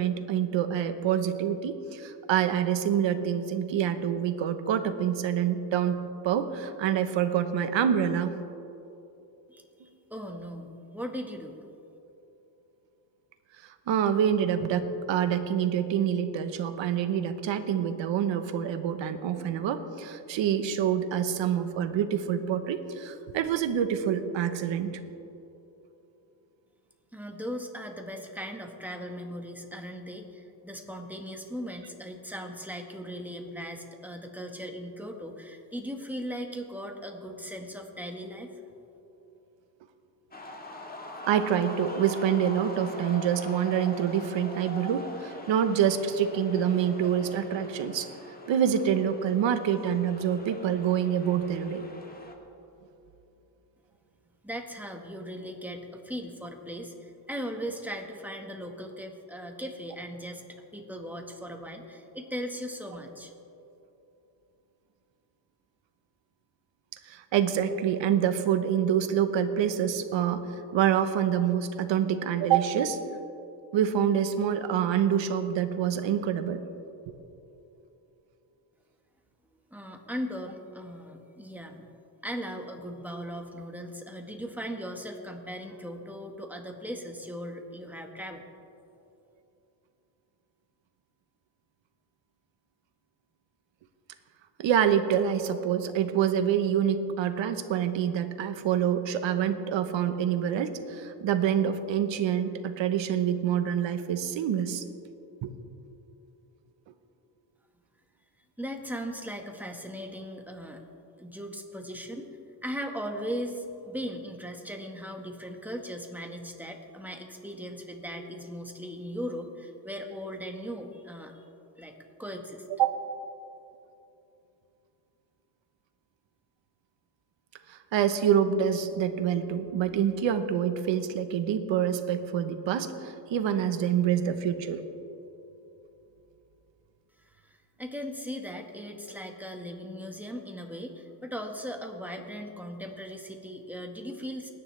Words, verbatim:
went into a positivity. I had a similar things in Kyoto. We got caught up in sudden downpour and I forgot my umbrella. Oh no, what did you do? Uh, we ended up duck, uh, ducking into a teeny little shop and ended up chatting with the owner for about an half an hour. She showed us some of her beautiful pottery. It was a beautiful accident. Uh, those are the best kind of travel memories, aren't they? The spontaneous moments. Uh, It sounds like you really embraced uh, the culture in Kyoto. Did you feel like you got a good sense of daily life? I tried to. We spent a lot of time just wandering through different neighborhoods, not just sticking to the main tourist attractions. We visited local market and observed people going about their day. That's how you really get a feel for a place. I always try to find a local caf- uh, cafe and just people watch for a while. It tells you so much. Exactly, and the food in those local places uh, were often the most authentic and delicious. We found a small uh, undo shop that was incredible. Uh, Undone, uh, yeah, I love a good bowl of noodles. Uh, did you find yourself comparing Kyoto to other places you're, you have traveled? Yeah, little, I suppose. It was a very unique uh, trans quality that I follow. sh- I haven't uh, found anywhere else. The blend of ancient uh, tradition with modern life is seamless. That sounds like a fascinating uh, Jude's position. I have always been interested in how different cultures manage that. My experience with that is mostly in Europe, where old and new uh, like coexist. As Europe does that well too. But in Kyoto, it feels like a deeper respect for the past, even as they embrace the future. I can see that it's like a living museum in a way, but also a vibrant contemporary city. Uh, did you feel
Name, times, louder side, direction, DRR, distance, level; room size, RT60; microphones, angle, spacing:
voice 1, 0.0-8.3 13.6-24.9 41.2-48.1 48.5-51.8 67.1-70.4 70.7-73.0 73.7-76.6 77.1-77.2 94.6-104.8 105.4-105.5 122.7-122.9 127.7-134.8, right 9 dB, 75° right, 9 dB, 1.2 m, -26 dB
voice 2, 9.5-11.6 27.1-38.5 54.4-60.4 60.7-63.3 79.7-81.9 82.2-88.4 108.6-110.8 111.2-112.3 112.6-121.3 121.8-122.6 137.4-144.5, equal, 5° right, 2 dB, 1.6 m, -38 dB
sound 1, 40.3-52.3, left 1 dB, 20° left, 1.7 m, -43 dB
29.0 x 10.0 x 3.4 m, 2.9 s
cardioid pair, 95°, 45 cm